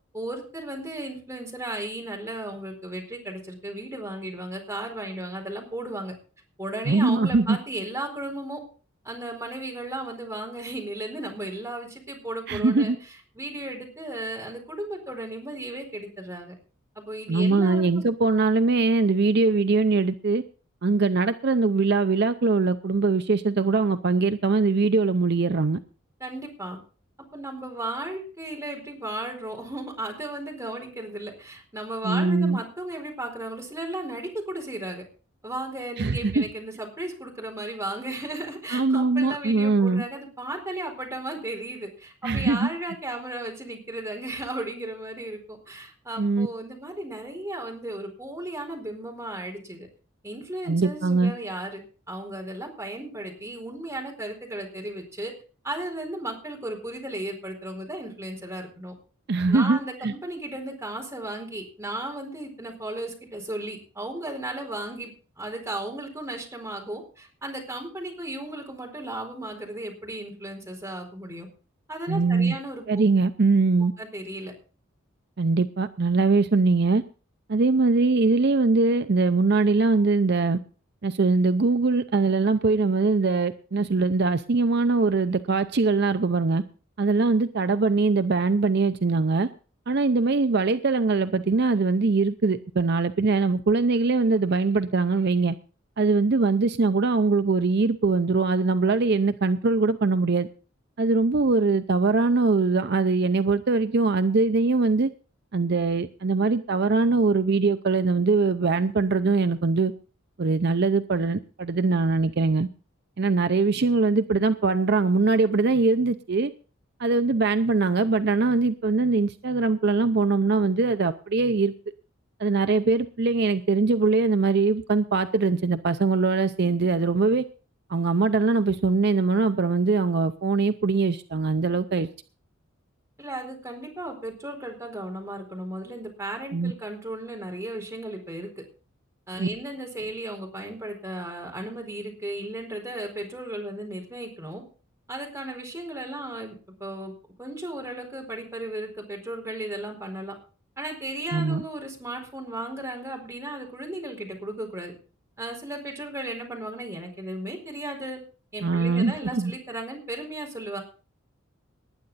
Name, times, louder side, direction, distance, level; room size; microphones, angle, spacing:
voice 1, 0.1-6.1 6.6-8.6 9.0-12.9 13.3-16.5 17.0-18.0 26.2-26.8 27.3-35.0 35.4-49.9 50.2-51.8 52.1-55.3 55.6-58.9 59.5-71.5 71.9-73.0 74.0-74.5 133.2-138.5 139.3-144.6 145.1-146.5 146.8-147.1 147.4-150.3 150.8-154.9 155.4-158.2 158.5-160.8, right 1 dB, 15° right, 4.4 m, -35 dB
voice 2, 6.9-7.6 12.5-13.0 17.3-20.4 20.8-25.8 32.0-32.6 36.0-36.4 38.7-40.0 42.2-42.7 46.2-46.5 50.7-51.3 59.3-60.1 72.1-72.6 72.9-73.9 75.4-77.0 77.5-80.6 81.0-86.6 87.0-89.5 89.9-95.6 96.0-100.5 101.0-105.1 105.5-109.9 110.4-112.7 113.2-116.5 117.0-121.7 122.4-127.4 127.9-132.1 136.5-136.7 139.4-139.5 151.3-151.6 158.6-159.5, right 3 dB, 55° right, 0.6 m, -22 dB
19.5 x 9.7 x 4.1 m
head